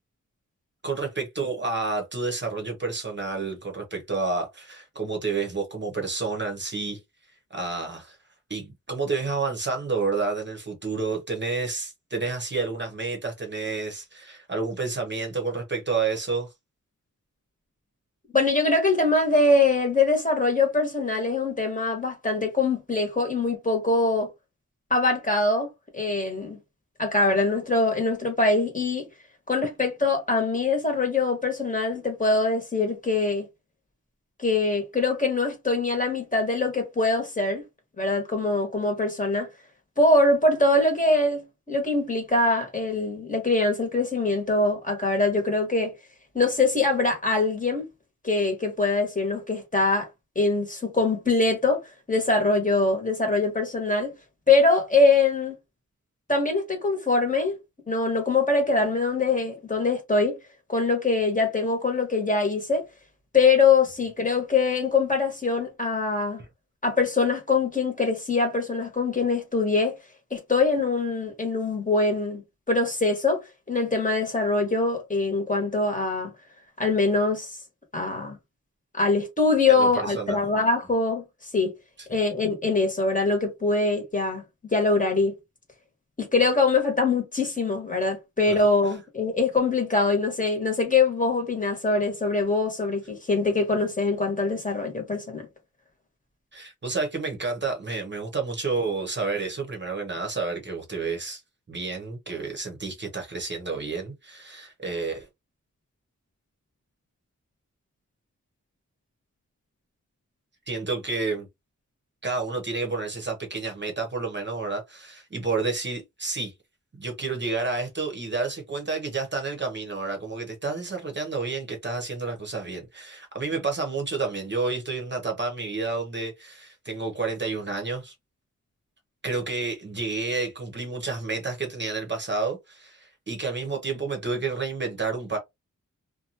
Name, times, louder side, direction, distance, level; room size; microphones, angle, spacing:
voice 1, 0.8-7.0 7.5-8.2 8.5-16.5 79.7-80.4 88.5-88.6 88.8-89.0 96.5-101.4 101.7-105.3 110.7-111.5 112.2-116.5 116.9-128.1 129.2-135.4, right 4 dB, 35° right, 0.8 m, -30 dB
voice 2, 18.3-24.3 24.9-26.6 27.0-29.1 29.5-33.5 34.4-37.6 38.0-39.5 40.0-45.9 46.3-47.9 48.2-50.1 50.3-51.8 52.1-54.1 54.5-55.5 56.3-57.5 57.9-60.4 60.7-62.8 63.3-66.4 66.8-69.9 70.3-72.4 72.7-73.4 73.7-76.3 76.8-77.6 77.9-78.4 78.9-81.2 81.5-81.7 82.1-84.4 84.7-85.3 86.2-95.4, left 3 dB, 25° left, 1.1 m, -23 dB
2.6 x 2.2 x 2.7 m
wide cardioid pair, 130°, 31 cm